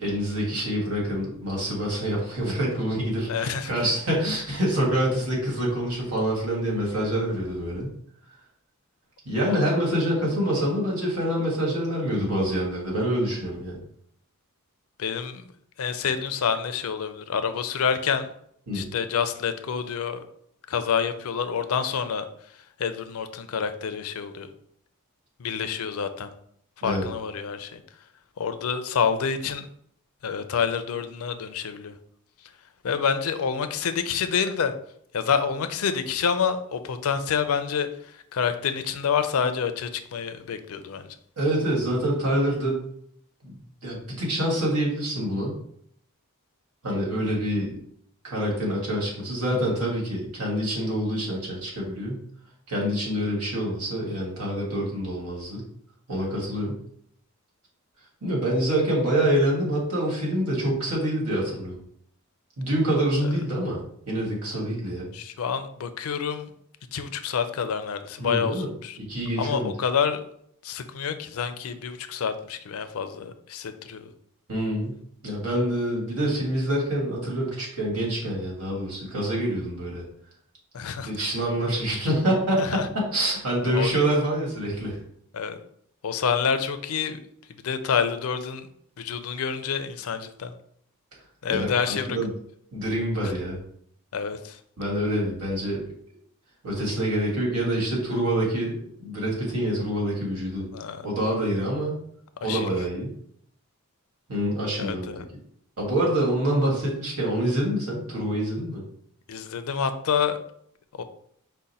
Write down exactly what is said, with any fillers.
Elinizdeki şeyi bırakın, mastürbasyon yapmayı bırakın, bunu gidip karşı sokak ötesindeki kızla konuşun falan filan diye mesajlar veriyordu böyle. Yani her mesajına katılmasam da bence fena mesajlar vermiyordu bazı yerlerde. Ben öyle düşünüyorum yani. Benim en sevdiğim sahne şey olabilir. Araba sürerken Hı. işte Just Let Go diyor. Kaza yapıyorlar. Oradan sonra Edward Norton karakteri şey oluyor. Birleşiyor zaten. Evet. Farkına varıyor her şeyin. Orada saldığı için e, Tyler Durden'a dönüşebiliyor. Ve bence olmak istediği kişi değil de ya zaten olmak istediği kişi ama o potansiyel bence karakterin içinde var, sadece açığa çıkmayı bekliyordu bence. Evet, evet, zaten Tyler'da ya bir tık şansla diyebilirsin bunu. Hani öyle bir karakterin açığa çıkması. Zaten tabii ki kendi içinde olduğu için açığa çıkabiliyor. Kendi içinde öyle bir şey olmasa yani Tyler Durden da olmazdı. Ona katılıyorum. Bilmiyorum, ben izlerken bayağı eğlendim. Hatta o film de çok kısa değildi diye hatırlıyorum. Dune kadar uzun değildi ama yine de kısa değildi ya. Şu an bakıyorum, iki buçuk saat kadar neredeyse. Değil Bayağı mi? uzunmuş. İkiyi Ama o geçiyordu. kadar sıkmıyor ki, sanki bir buçuk saatmiş gibi en fazla hissettiriyordu. Hmm. Ya ben de bir de film izlerken hatırlıyorum, küçükken, gençken yani daha doğrusu gaza geliyordum böyle. Işınlanlar. Hani O, dövüşüyorlar falan ya sürekli. evet. O sahneler çok iyi. Bir de Tyler Durden vücudunu görünce insan cidden Ya evde her şeyi adamda bırakıp, dream var ya. evet. Ben öyle bence ötesine gerek yok. Ya da işte Truva'daki Brad Pitt'in ya Truva'daki vücudu. Ha, O daha da iyi ama o da aşırı. bayağı iyi. Hmm, aşırı Evet, evet. peki. Ha, bu arada ondan bahsetmişken onu izledin mi sen? Truva'yı izledin mi? İzledim hatta, o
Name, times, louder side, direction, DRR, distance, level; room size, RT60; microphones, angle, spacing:
voice 1, 0.0-7.9 9.3-13.8 18.7-18.9 26.8-27.1 41.4-42.8 43.4-45.6 46.8-47.7 48.2-52.2 52.7-55.6 56.1-56.8 58.2-61.8 62.6-63.8 64.1-65.1 68.2-68.7 69.1-69.7 74.5-80.0 81.0-85.0 91.5-92.3 92.7-93.6 94.8-95.8 96.6-100.7 101.0-101.9 102.4-103.1 104.3-105.2 105.8-108.8, right 1 dB, 90° right, -3 dB, 1.6 m, -26 dB
voice 2, 3.3-3.7 9.4-9.6 15.0-15.4 15.8-18.3 18.7-20.2 20.7-22.3 22.5-24.5 25.4-26.3 26.8-27.8 28.4-29.7 30.2-31.9 32.8-34.7 35.1-41.2 63.2-63.3 65.1-66.5 66.9-69.0 69.4-70.2 70.6-74.1 80.7-81.1 82.6-82.9 83.6-83.9 85.3-85.6 86.0-87.2 87.5-88.7 89.0-90.5 91.4-92.2 94.1-94.6 100.7-101.0 102.4-102.7 104.8-105.2 109.3-110.4 111.0-111.1, left 6 dB, 75° left, 10 dB, 0.4 m, -28 dB
5.0 x 2.1 x 4.1 m, 0.68 s
head